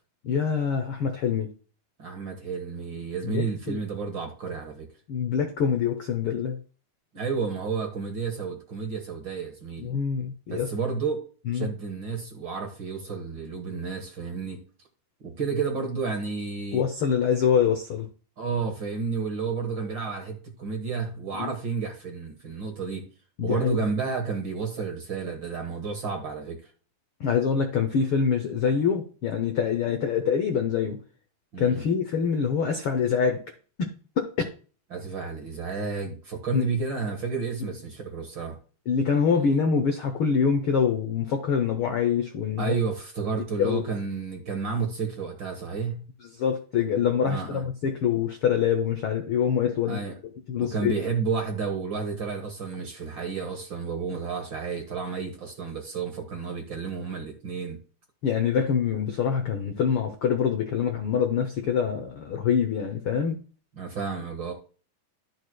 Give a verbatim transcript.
يا احمد حلمي. احمد حلمي يا زميلي، الفيلم ده برضه عبقري على فكره. بلاك كوميدي اقسم بالله. ايوه، ما هو كوميديا سود كوميديا سوداء يا زميلي. مم. يا بس اسطى. برضه مم. شد الناس وعرف يوصل لقلوب الناس، فاهمني؟ وكده كده برضه يعني. وصل اللي عايز هو يوصله. اه فاهمني، واللي هو برضه كان بيلعب على حته الكوميديا وعرف ينجح في ال- في النقطه دي. دي وبرضه حقيقة. جنبها كان بيوصل الرساله. ده ده موضوع صعب على فكره. عايز اقول لك كان في فيلم زيه يعني تق- يعني تق- تقريبا زيه. كان امم في فيلم اللي هو اسف على الازعاج. اسف على الازعاج، فكرني بيه كده، انا فاكر الاسم بس مش فاكره الصراحه. اللي كان هو بينام وبيصحى كل يوم كده ومفكر ان ابوه عايش وان هو ايوه افتكرته، اللي هو بيتجوز. كان كان معاه موتوسيكل وقتها، صحيح؟ بالظبط لما اه راح اشترى اه موتوسيكل واشترى لاب ومش عارف ايه، وامه قالت له "واد انت ايوه. جبت فلوس وكان فين". بيحب واحده، والواحده دي طلعت اصلا مش في الحقيقه اصلا، وابوه ما طلعش عايش، طلع ميت اصلا، بس هو مفكر ان هو بيكلمهم هما الاتنين. يعني ده كان بصراحة كان فيلم عبقري برضه بيكلمك عن مرض نفسي كده رهيب يعني فاهم. انا فاهم اه.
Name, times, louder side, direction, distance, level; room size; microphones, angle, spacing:
voice 1, 0.2-1.5 3.2-3.8 5.1-6.6 9.8-10.7 11.5-11.7 16.7-18.1 21.3-21.5 23.4-23.8 27.2-31.0 31.6-33.4 33.8-33.9 34.2-34.5 36.5-36.7 38.9-42.7 43.6-43.9 46.3-50.0 50.5-50.9 58.2-63.4, left 7 dB, 85° left, 1.1 m, -25 dB
voice 2, 2.0-4.9 7.1-9.9 10.5-11.2 11.5-14.6 15.2-16.8 18.4-23.0 23.4-26.6 31.5-31.8 34.9-38.6 42.6-46.1 47.2-47.6 49.9-50.1 50.6-57.8 63.8-64.5, right 5 dB, 50° right, 1.6 m, -31 dB
13.5 x 6.2 x 2.3 m
omnidirectional pair, 3.7 m